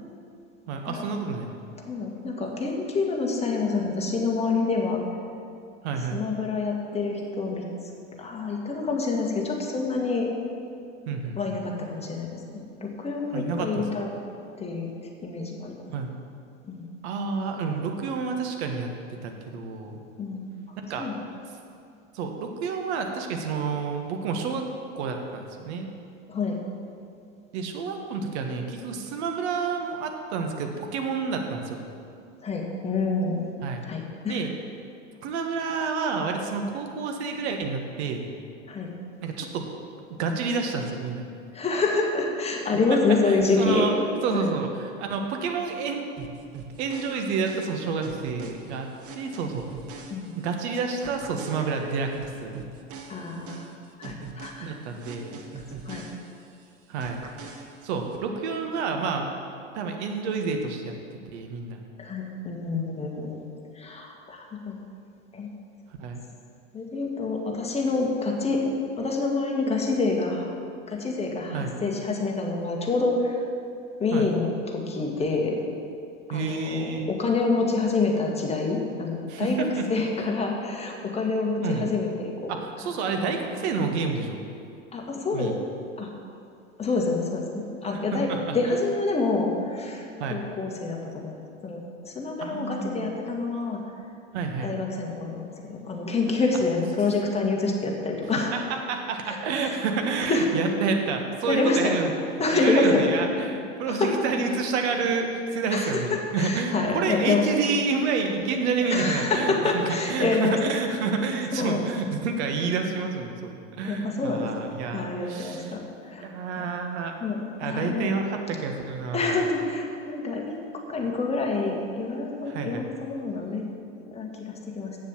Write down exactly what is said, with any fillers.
はい、あ、そんなことない？うん、なんかゲームキューブの自体もその私の周りでははいはい。スマブラやってる人を見つああ、いたのかもしれないですけど、ちょっとそんなにうんうん。はいなかったかもしれないですね。ろくよんがあ、いいっなかったんですか？ぱいいたっていうイメージがあります。はい。うん。ああ、うん、ろくよんは確かにやってたけど、うん。あ、なんか、そうなんだ。そう、ろくよんは確かにその、僕も小学校だったんですよね。はい。で、小学校の時はね、結局スマブラもあったんですけど、ポケモンだったんですよ。はい。うん。はい。はい。で、スマブラは割とその高校生ぐらいになって、はい。なんかちょっとガチリ出したんですよ、みんな。ありますね、そういう時その、期。そうそうそう。あの、ポケモンエン、エンジョイ勢だったその小学生があって、そうそう。ガチリ出した、そう、スマブラデラックスああ、はい。だったんで、はい。はい。そう、ろくよんは、まあ、多分エンジョイ勢としてやってて、みんな。うん。え、はい。それで言うと、私のガチ、私の周りにガチ勢が、ガチ勢がはい。発生し始めたのが、ちょうど はい。Wii の時で、あの、おえ金を持ち始めた時代、あの、大学生からお金を持ち始うん。めて、あ、こう、そうそう、あれ大学生のゲームでしょ？ あ、あそう、Wii。あ、そうですね、そうですね。あ、いや、だい出始めはでも、はい。高校生だったと思います。そのスマブラをガチでやってたあのは、あ、はいはい。大学生の頃なんですけど、あの、研究室であのプロジェクターに移してやったりとか、やったやった。そういうことや、やりました。うん。やりました。やるよね。あ、プロジェクターに映したがる世代ですよね。こはい、れ やってました。エイチディーエムアイ いけんじゃねみたいな。なんかやりました。そう、そう。なんか言い出しますよね、そう。やっぱそうなんですね。ああ、いや、はい、やってました。あー、もう、あ、大体分かった気がするな。なんかいっこかにこぐらい、いろいろとはいはい。ゲームそのものがね、た気がしてきました。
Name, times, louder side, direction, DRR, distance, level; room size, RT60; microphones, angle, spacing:
voice 1, 0.7-1.5 5.8-6.2 11.1-11.4 13.3-13.9 15.9-16.1 17.0-18.9 19.2-20.0 20.9-21.1 22.1-24.7 24.9-25.9 27.5-31.8 33.6-33.8 34.3-34.5 35.2-38.3 39.2-39.7 40.1-41.2 42.9-43.9 44.2-46.1 46.8-48.9 49.1-49.7 50.4-52.6 54.6-55.4 56.9-57.2 57.8-59.3 59.7-61.0 61.3-61.8 66.0-66.2 71.5-71.7 74.1-74.3 76.3-77.1 79.3-79.8 81.6-81.9 82.5-84.4 85.3-85.6 87.9-88.6 90.2-90.4 92.4-93.2 94.3-94.7 98.5-115.7 116.2-117.2 117.6-119.4 122.5-122.9, right 4 dB, 60° right, 4 dB, 1.4 m, -29 dB
voice 2, 1.8-5.0 6.1-7.6 8.2-10.3 11.4-14.1 14.6-14.9 15.2-15.8 16.7-16.8 20.2-20.4 21.0-21.1 26.3-26.5 32.4-33.5 33.8-34.4 38.7-38.9 41.5-43.8 44.3-44.5 50.1-50.3 53.1-53.6 54.0-54.8 55.8-56.1 62.0-63.4 63.8-64.8 65.3-65.5 66.7-68.6 69.0-70.5 70.9-73.4 74.0-75.6 76.3-79.6 79.9-82.5 84.9-85.5 86.0-86.1 86.8-91.3 91.6-93.8 94.6-98.5 99.2-99.4 99.6-99.7 100.3-100.5 101.5-102.0 102.4-103.1 103.9-104.1 105.7-107.5 108.9-110.6 111.5-111.9 113.8-116.7 117.2-118.1 119.1-123.7 124.0-125.0, left 3 dB, 15° left, 0 dB, 1.6 m, -27 dB
sound 1, 46.2-50.6 51.0-56.6 57.0-58.2, right 5 dB, 35° right, 1.2 m, -42 dB
8.2 x 7.3 x 7.2 m, 2.5 s
hypercardioid pair, 95°, 39 cm